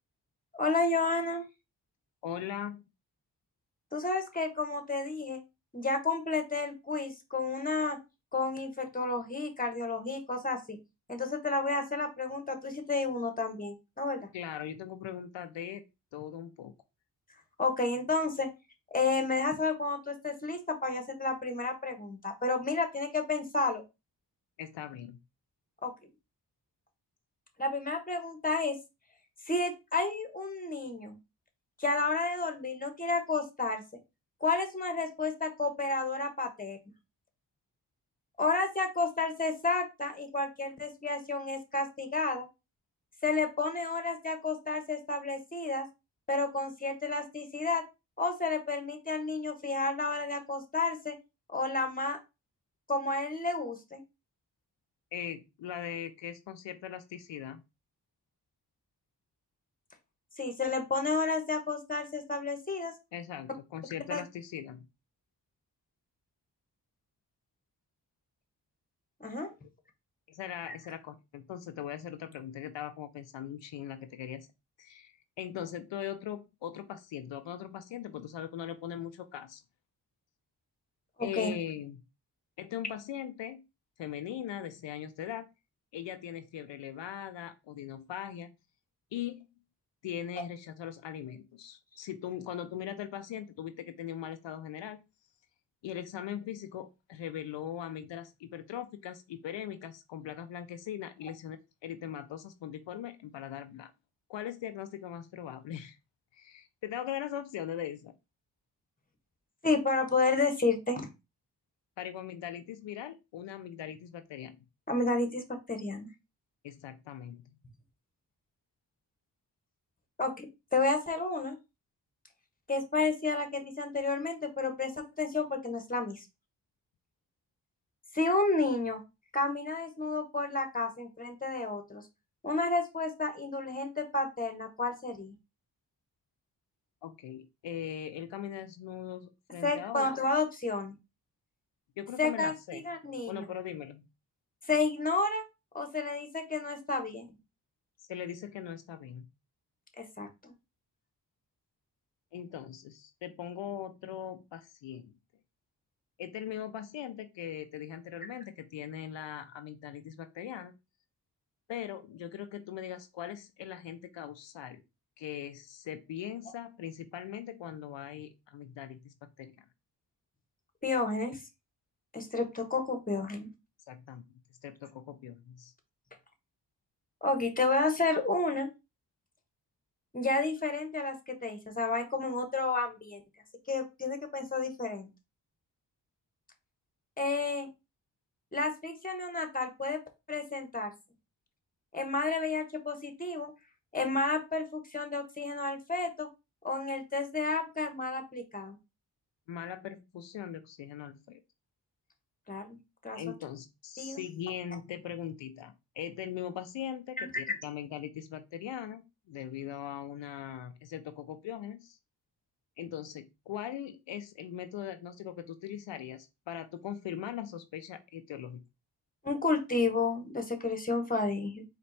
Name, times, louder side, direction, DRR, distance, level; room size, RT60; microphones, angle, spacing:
voice 1, 0.5-1.5 3.9-5.4 5.7-8.0 8.3-10.8 11.1-14.3 17.6-18.5 18.9-23.8 25.8-25.9 27.6-28.8 29.5-31.2 31.8-33.8 34.4-36.8 38.4-42.5 43.2-45.9 46.3-47.8 48.2-51.2 51.5-52.2 52.9-54.0 60.4-62.9 64.1-64.2 69.2-69.5 81.4-81.5 109.6-111.1 114.9-116.1 120.2-121.6 122.7-126.3 128.1-129.0 129.3-132.0 132.4-135.3 139.6-140.9 142.2-143.5 144.7-145.4 145.7-147.4 150.0-150.5 170.8-171.4 172.1-173.5 177.2-178.7 180.1-183.2 183.7-185.1 187.2-187.7 188.5-190.0 190.3-190.9 191.9-193.5 193.9-196.3 196.6-198.8 202.5-202.8 203.0-203.2 204.0-204.2 207.2-207.5 219.2-221.6, left 3 dB, 20° left, 6 dB, 1.2 m, -31 dB
voice 2, 2.2-2.8 14.3-15.9 16.1-16.7 24.6-25.2 55.1-57.6 63.1-64.9 70.3-74.5 74.8-79.6 81.2-82.0 82.6-83.6 84.0-85.5 85.9-88.5 89.1-89.4 90.0-95.0 95.8-101.6 101.8-103.9 104.3-106.0 106.3-108.1 112.0-114.6 116.6-117.5 137.0-140.1 142.0-142.8 143.3-144.1 148.1-149.3 152.3-155.1 156.2-160.7 161.7-164.8 165.2-169.6 173.9-174.2 174.6-175.7 199.5-201.4 203.1-212.0 212.8-218.6, left 10 dB, 85° left, 9 dB, 0.5 m, -40 dB
4.3 x 2.5 x 4.0 m, 0.25 s
cardioid pair, 50°, 43 cm